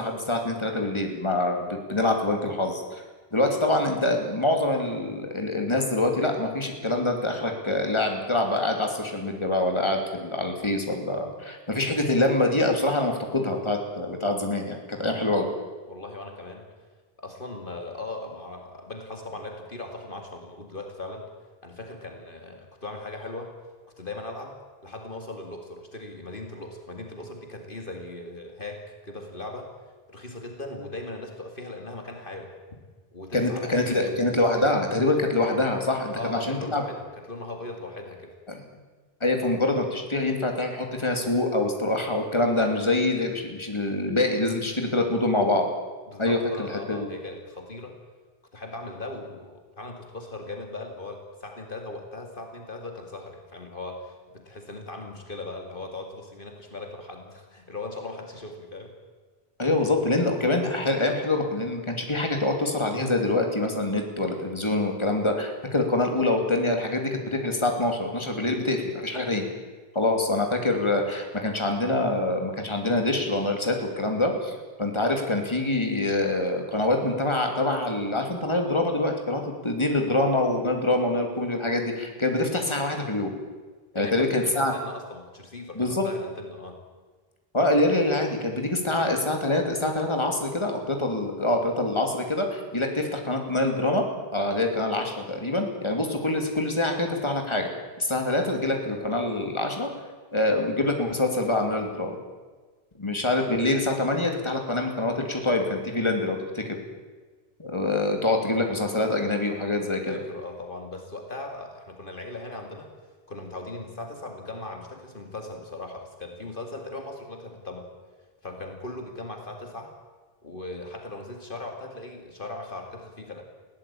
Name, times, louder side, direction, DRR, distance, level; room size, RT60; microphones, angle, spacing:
voice 1, 0.0-3.0 3.3-15.5 33.3-36.8 38.5-38.6 39.2-45.7 46.2-47.1 59.6-69.4 69.9-83.3 83.9-84.7 85.7-86.0 87.5-94.0 94.3-97.7 98.0-99.9 100.3-102.1 103.0-106.8 107.6-110.2, left 2 dB, 25° left, 3 dB, 2.8 m, -25 dB
voice 2, 15.9-16.6 17.2-21.3 21.6-23.6 24.0-29.7 30.1-32.5 33.1-34.2 36.1-38.4 46.1-48.0 48.5-58.9 83.9-86.8 88.9-89.1 110.0-112.9 113.3-117.9 118.4-120.0 120.4-123.4, left 2 dB, 55° left, 3 dB, 2.4 m, -38 dB
21.0 x 16.5 x 8.6 m, 1.4 s
omnidirectional pair, 1.0 m